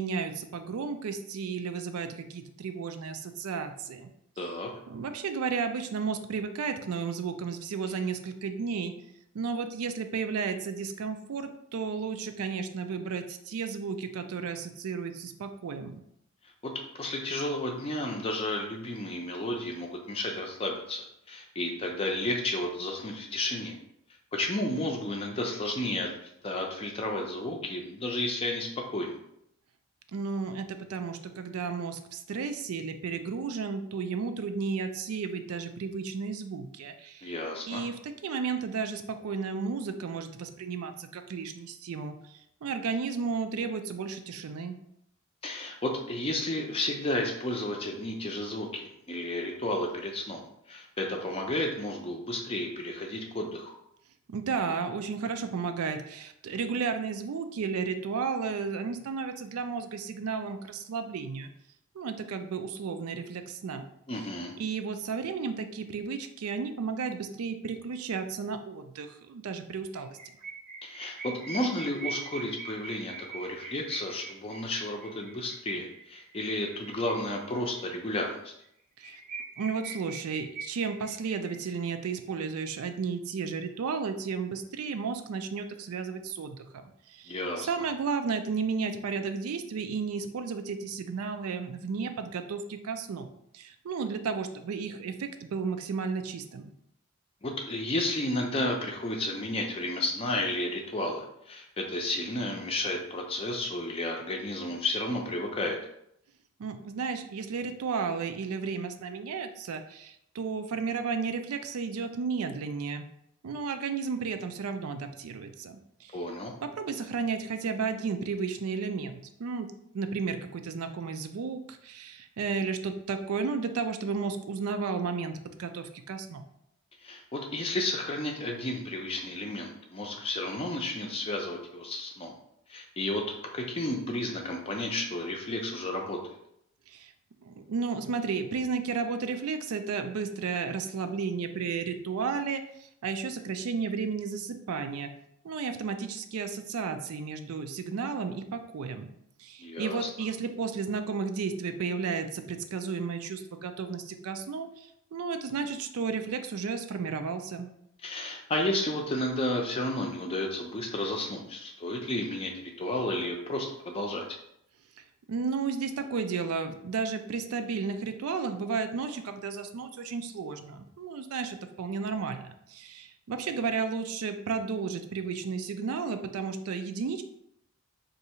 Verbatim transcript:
меняются по громкости или вызывают какие-то тревожные ассоциации. Так. Вообще говоря, обычно мозг привыкает к новым звукам всего за несколько дней, но вот если появляется дискомфорт, то лучше, конечно, выбрать те звуки, которые ассоциируются с покоем. Вот после тяжелого дня даже любимые мелодии могут мешать расслабиться, и тогда легче вот заснуть в тишине. Почему мозгу иногда сложнее от- отфильтровать звуки, даже если они спокойны? Ну, это потому, что когда мозг в стрессе или перегружен, то ему труднее отсеивать даже привычные звуки. Ясно. И в такие моменты даже спокойная музыка может восприниматься как лишний стимул. Ну, и организму требуется больше тишины. Вот если всегда использовать одни и те же звуки или ритуалы перед сном, это помогает мозгу быстрее переходить к отдыху. Да, очень хорошо помогает. Т- Регулярные звуки или ритуалы, они становятся для мозга сигналом к расслаблению. Ну, это как бы условный рефлекс сна. Мгм. И вот со временем такие привычки, они помогают быстрее переключаться на отдых, даже при усталости. Вот можно ли ускорить появление такого рефлекса, чтобы он начал работать быстрее? Или тут главное просто регулярность? Ну вот слушай, чем последовательнее ты используешь одни и те же ритуалы, тем быстрее мозг начнет их связывать с отдыхом. Ясно. Самое главное– это не менять порядок действий и не использовать эти сигналы вне подготовки ко сну. Ну, для того, чтобы их эффект был максимально чистым. Вот если иногда приходится менять время сна или ритуалы, это сильно мешает процессу или организм все равно привыкает? М, Знаешь, если ритуалы или время сна меняются, то формирование рефлекса идет медленнее, но организм при этом все равно адаптируется. Понял. Попробуй сохранять хотя бы один привычный элемент, ну, например, какой-то знакомый звук э, или что-то такое, ну, для того, чтобы мозг узнавал момент подготовки ко сну. Вот если сохранять один привычный элемент, мозг все равно начнет связывать его со сном. И вот по каким признакам понять, что рефлекс уже работает? Ну, смотри, признаки работы рефлекса– это быстрое расслабление при ритуале, а еще сокращение времени засыпания, ну и автоматические ассоциации между сигналом и покоем. И вот Ясно. если после знакомых действий появляется предсказуемое чувство готовности ко сну, ну, это значит, что рефлекс уже сформировался. А если вот иногда все равно не удается быстро заснуть, стоит ли менять ритуал или просто продолжать? Ну, здесь такое дело. Даже при стабильных ритуалах бывают ночи, когда заснуть очень сложно. Ну, знаешь, это вполне нормально. Вообще говоря, лучше продолжить привычные сигналы, потому что единичные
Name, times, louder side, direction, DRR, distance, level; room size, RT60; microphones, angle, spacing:
voice 1, 0.0-4.1 4.9-8.9 9.3-16.0 30.1-37.3 37.7-44.8 54.3-61.5 61.9-63.9 64.6-70.2 79.0-79.2 79.6-86.8 87.1-96.7 106.6-113.0 113.4-116.2 116.6-119.7 119.9-126.4 136.9-137.1 137.4-145.1 145.4-149.1 149.4-157.7 165.3-177.2, right 5 dB, 90° right, 8 dB, 0.4 m, -33 dB
voice 2, 4.4-4.7 16.6-23.7 24.3-29.2 37.2-37.8 45.4-53.7 64.1-64.5 70.8-78.5 87.3-87.7 97.4-105.8 116.1-116.5 127.0-132.3 132.7-133.2 133.5-136.4 149.6-150.1 158.0-164.3, left 1 dB, 25° left, 2 dB, 0.5 m, -32 dB
sound 1, 69.9-77.9 78.3-78.4 78.6-78.7 79.0-82.1, right 5 dB, 40° right, 0.5 m, -43 dB
2.7 x 2.6 x 4.2 m, 0.75 s
head